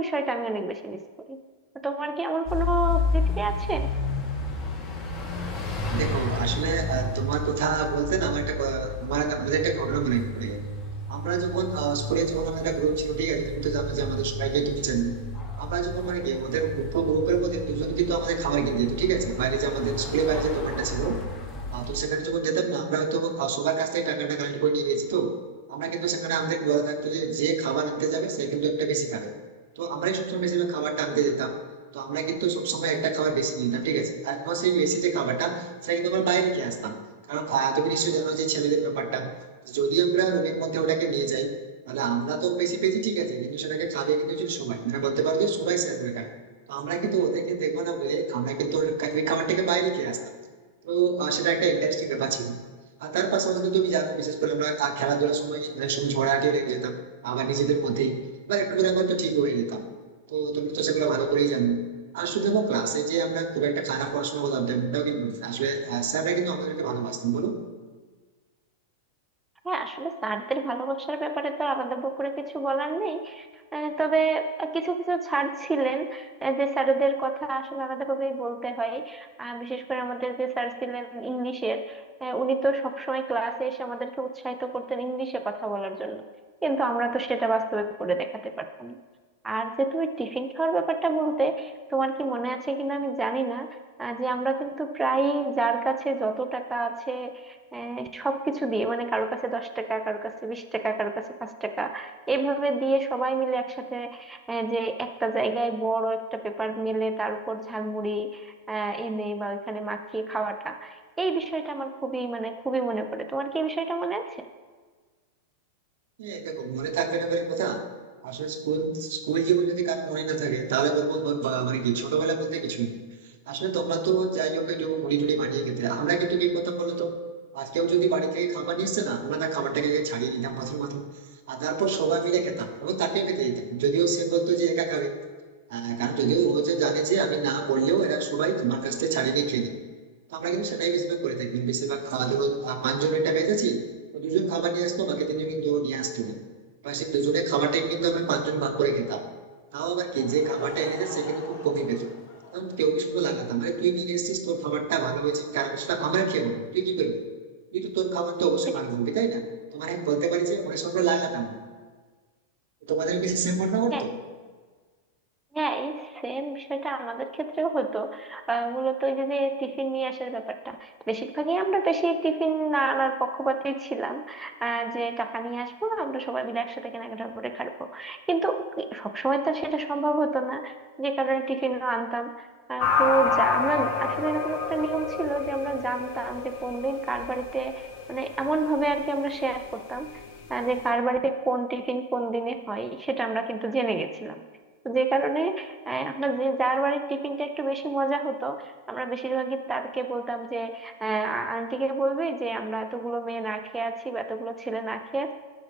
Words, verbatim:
বিষয়টা আমি অনেক বেশি মিস করি। তোমার কি এমন কোনো স্মৃতি আছে? দেখো, আসলে আহ, তোমার কথা বলতে না আমার একটা ক- আমার একটা আমাদের একটা ঘটনা মনে পড়ে গেল। আমরা যখন আহ, স্কুলে যখন আমাদের একটা গ্রুপ ছিল, ঠিক আছে, তুমি তো জানো যে আমাদের সবাইকে তুমি চেনো। আমরা যখন মানে কি ওদের গ্রুপের মধ্যে দুজন কিন্তু আমাদের খাবার কিনে দিত, ঠিক আছে, বাইরে যে আমাদের স্কুলের বাইরে যে দোকানটা ছিল। আহ, তো সেখানে যখন যেতাম না, আমরা হয়তো আহ, সবার কাছ থেকে টাকাটা কালেক্ট করে নিয়ে গেছি। তো আমরা কিন্তু সেখানে আমাদের বলা থাকতো যে যে খাবার আনতে যাবে সে কিন্তু একটা বেশি খাবে। তো আমরাই সবসময় বেশি খাবারটা আনতে যেতাম। তো আমরা কিন্তু সবসময় একটা খাবার বেশি নিতাম, ঠিক আছে, আর আমার সেই বেশি যে খাবারটা সেটা কিন্তু আমরা বাইরে খেয়ে আসতাম। কারণ আহ, তুমি নিশ্চয়ই জানো যে ছেলেদের ব্যাপারটা, যদি আমরা রুমের মধ্যে ওটাকে নিয়ে যাই তাহলে আমরা তো বেশি পেয়েছি, ঠিক আছে, কিন্তু সেটাকে খাবে কিন্তু হচ্ছে সবাই, মানে বলতে পারো যে সবাই শেয়ার করে খায়। তো আমরা কিন্তু ওদেরকে দেখবো না বলে আমরা কিন্তু ওই খাবারটাকে বাইরে খেয়ে আসতাম। তো আহ, সেটা একটা ইন্টারেস্টিং ব্যাপার ছিল। আর তার পাশাপাশি তুমি জানো, বিশেষ করে আমরা আহ, খেলাধুলার সময় মানে সময় ঝগড়াঝাটি লেগে যেতাম আবার নিজেদের মধ্যেই, বা একটু করে আমরা তো ঠিক হয়ে যেতাম। তো তুমি তো সেগুলো ভালো করেই জানো। আর শুধু আমার ক্লাসে যে আমরা খুব একটা খারাপ পড়াশোনা করতাম তেমনটাও কিন্তু নয়। আসলে আহ, স্যাররা কিন্তু আমাদেরকে ভালোবাসতেন, বলো। হ্যাঁ, আসলে স্যারদের ভালোবাসার ব্যাপারে তো আলাদা করে কিছু বলার নেই। আহ, তবে কিছু কিছু স্যার ছিলেন, আহ, যে স্যারদের কথা আসলে আলাদাভাবেই বলতে হয়। আহ, বিশেষ করে আমাদের যে স্যার ছিলেন ইংলিশের, আহ, উনি তো সবসময় ক্লাসে এসে আমাদেরকে উৎসাহিত করতেন ইংলিশে কথা বলার জন্য। কিন্তু আমরা তো সেটা বাস্তবে করে দেখাতে পারতাম না। আর যে তুমি টিফিন খাওয়ার ব্যাপারটা বলতে, তোমার কি মনে আছে কিনা আমি জানি না, আহ, যে আমরা কিন্তু প্রায় যার কাছে যত টাকা আছে আহ, সবকিছু দিয়ে, মানে কারোর কাছে দশ টাকা, কারোর কাছে বিশ টাকা, কারোর কাছে পাঁচ টাকা, এভাবে দিয়ে সবাই মিলে একসাথে আহ, যে একটা জায়গায় বড় একটা পেপার মেলে তার উপর ঝালমুড়ি আহ, এনে বা ওইখানে মাখিয়ে খাওয়াটা, এই বিষয়টা আমার খুবই মানে খুবই মনে পড়ে। তোমার কি এই বিষয়টা মনে আছে? হ্যাঁ, দেখো, মনে থাকবে না বলে কথা। আসলে স্কুল স্কুল জীবন যদি কারো মনে না থাকে তাহলে বলবো ব- বা- মানে কি ছোটবেলা বলতে কিছু নেই। আসলে তোমরা তো যাই হোক একটু মুড়ি টুড়ি বানিয়ে খেতে, আমরা কিন্তু কি করতাম বলো তো, আজ কেউ যদি বাড়ি থেকে খাবার নিয়ে এসছে না, আমরা তার খাবারটাকে আগে ছাড়িয়ে নিতাম প্রথম প্রথম। আর তারপর সবাই মিলে খেতাম এবং তাকে পেতে দিতাম, যদিও সে বলতো যে একা খাবে। আহ, কারণ যদিও ও যে জানে যে আমি না বললেও এরা সবাই আমার কাছ থেকে ছাড়িয়ে নিয়ে খেয়ে নেবে। তো আমরা কিন্তু সেটাই বেশিরভাগ করে থাকি। বেশিরভাগ খাওয়া দাওয়া আহ, পাঁচজন একটা বেঁচেছি, তো দুজন খাবার নিয়ে আসতো, বাকি তিনজন কিন্তু ও নিয়ে আসতো না। বা সেই দুজনের খাবারটাই কিন্তু আমরা পাঁচজন ভাগ করে খেতাম। তাও আবার কি, যে খাবারটা এনেছে সে কিন্তু খুব কমই পেত। কারণ কেউ কি শুধু লাগাতাম, মানে তুই নিয়ে এসেছিস, তোর খাবারটা ভালো হয়েছে, কারণ সেটা আমরা খেয়ে নেবো, তুই কি করবি, তুই তো তোর খাবার তো অবশ্যই ভালো করবি, তাই না? তোমার আমি বলতে পারি যে অনেক সময় আমরা লাগাতাম। তোমাদের বেশি সেম ঘটনা হ্যাঁ, করতো। হ্যাঁ, এই সেম বিষয়টা আমাদের ক্ষেত্রেও হতো। আহ, মূলত ওই যে যে টিফিন নিয়ে আসার ব্যাপারটা, বেশিরভাগই আমরা বেশি টিফিন না আনার পক্ষপাতী ছিলাম। আহ, যে টাকা নিয়ে আসবো, আমরা সবাই মিলে একসাথে কেনাকাটা করে খাবো। কিন্তু সবসময় তো সেটা সম্ভব হতো না, যে কারণে টিফিনও আনতাম। আহ, তো যা আমরা আসলে এরকম একটা নিয়ম ছিল যে আমরা জানতাম যে কোন দিন কার বাড়িতে, মানে এমন ভাবে আর কি আমরা শেয়ার করতাম, আহ, যে কার বাড়িতে কোন টিফিন কোন দিনে হয় সেটা আমরা কিন্তু জেনে গেছিলাম। তো যে কারণে আহ, আমরা যে যার বাড়ির টিফিনটা একটু বেশি মজা হতো, আমরা বেশিরভাগই তারকে বলতাম যে আহ আন্টিকে বলবে যে আমরা এতগুলো মেয়ে না খেয়ে আছি বা এতগুলো ছেলে না খেয়ে আছি,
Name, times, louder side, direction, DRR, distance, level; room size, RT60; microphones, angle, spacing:
voice 1, 0.0-1.4 1.8-3.9 22.6-22.7 69.6-73.5 73.7-86.2 86.6-89.0 89.4-93.7 94.0-114.5 163.9-164.0 165.5-190.1 190.5-194.4 194.8-205.3, right 3 dB, 10° right, 5 dB, 0.4 m, -28 dB
sound 1, 2.5-22.0, left 3 dB, 30° left, 1.4 m, -32 dB
voice 2, 5.9-10.6 11.1-15.2 15.6-21.2 21.7-25.4 25.7-29.3 29.8-31.6 31.9-37.0 37.3-39.3 39.6-41.6 41.9-46.3 46.7-50.2 50.8-52.6 53.0-58.2 58.5-59.9 60.3-61.8 62.1-67.6 116.2-117.8 118.2-123.0 123.5-127.2 127.5-131.1 131.5-135.2 135.7-139.8 140.3-146.4 146.8-149.3 149.7-152.2 152.5-157.2 157.7-161.6 162.9-164.1, right 6 dB, 70° right, 6 dB, 1.0 m, -26 dB
Laughter / Crowd, 150.0-153.5, left 4 dB, 75° left, 1.4 m, -44 dB
sound 2, 182.8-190.9, left 5 dB, 60° left, 1.2 m, -29 dB
12.5 x 5.1 x 3.4 m, 1.4 s
supercardioid pair, 145°, 0 cm